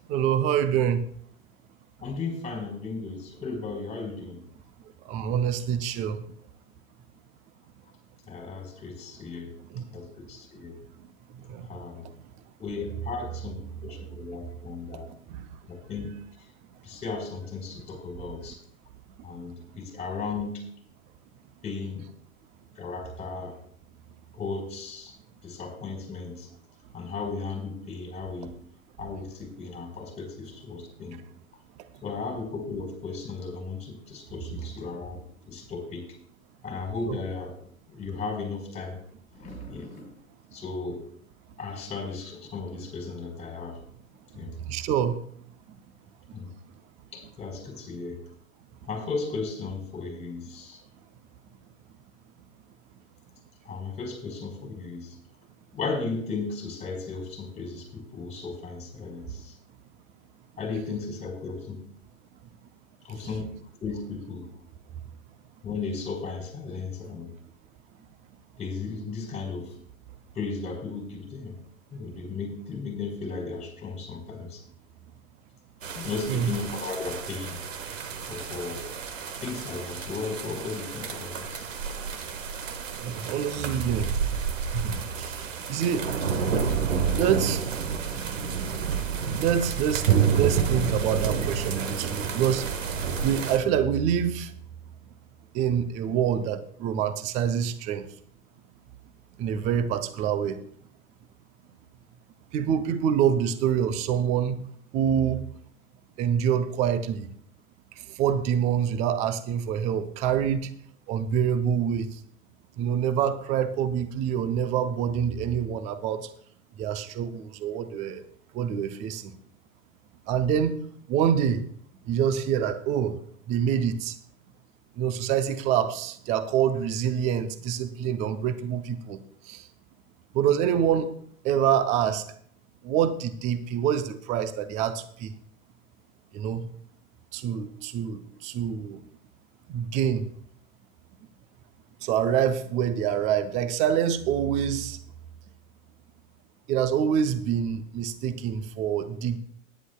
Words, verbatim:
Hello, how you doing? I'm doing fine. I'm doing good. What about you? How are you doing? I'm honestly chill. Yeah, that's great to see you. That's great to see you. Um, we had some questions the last time that I think we still have some things to talk about, and it's around pain, character, growth, disappointment, and how we handle pain, how we how we see pain, and perspectives towards pain. So I have a couple of questions that I want to discuss with you around this topic. And I hope that you have enough time, yeah, to answer this, some of these questions that I have. Yeah, Sure. that's good to hear. My first question for you is, uh, my first question for you is, why do you think society often praises people who suffer in silence? Why do you think society often often praise people when they suffer in silence, and there's this kind of praise that people give them? You know, they make they make them feel like they are strong sometimes, mostly being about their pain or for things like that. So what, what, what do you think about that? Honestly, you see, let's let's let's let's think about that question this way because we I feel like we live in a world that romanticizes strength in a very particular way. People people love the story of someone who endured quietly, fought demons without asking for help, carried unbearable weight, you know, never cried publicly or never burdened anyone about their struggles or what they were what they were facing. And then one day you just hear that, oh, they made it. You know, society claps. They are called resilient, disciplined, unbreakable people. But does anyone ever ask what did they pay? What is the price that they had to pay? You know, to to to gain to arrive where they arrived. Like silence always it has always been mistaken for dig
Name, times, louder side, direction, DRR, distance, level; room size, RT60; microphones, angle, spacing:
voice 1, 0.1-1.0 5.0-6.2 9.7-9.9 11.3-11.7 15.3-15.5 37.1-37.2 44.7-45.2 46.3-46.4 76.3-76.5 81.8-82.0 82.9-84.4 84.7-86.1 87.1-87.6 89.4-90.0 90.3-92.7 93.2-94.5 95.5-98.1 99.4-100.6 102.5-104.6 104.9-105.4 106.2-107.3 108.0-110.7 111.1-112.2 112.8-116.3 116.8-118.2 118.5-119.3 120.3-120.8 121.1-121.6 122.1-123.2 123.5-124.2 125.0-129.7 130.3-131.1 131.4-132.2 132.8-135.3 136.3-136.7 137.3-139.0 139.7-140.3 142.0-145.0 146.7-149.4, right 9 dB, 20° right, 11 dB, 0.5 m, -26 dB
voice 2, 2.0-4.4 8.3-9.5 9.9-10.8 11.6-12.1 12.6-15.1 15.7-16.1 16.8-18.6 19.2-20.6 21.6-22.1 22.8-23.6 24.3-25.1 25.4-26.5 26.9-28.5 29.0-31.2 32.0-36.1 36.6-37.6 37.9-39.0 39.3-40.1 40.5-41.0 41.6-43.8 44.3-44.6 46.3-46.5 47.1-48.2 48.9-50.8 53.7-55.2 55.7-59.5 60.6-61.8 63.0-64.5 65.6-67.3 68.6-69.8 70.4-71.6 71.9-74.6 75.8-77.6 78.3-78.8 79.4-81.7, left 4 dB, 15° left, 3 dB, 3.9 m, -35 dB
sound 1, 75.8-93.6, right 6 dB, 65° right, 1.4 m, -29 dB
19.0 x 10.0 x 2.3 m, 0.62 s
figure-of-eight pair, 110°, 41 cm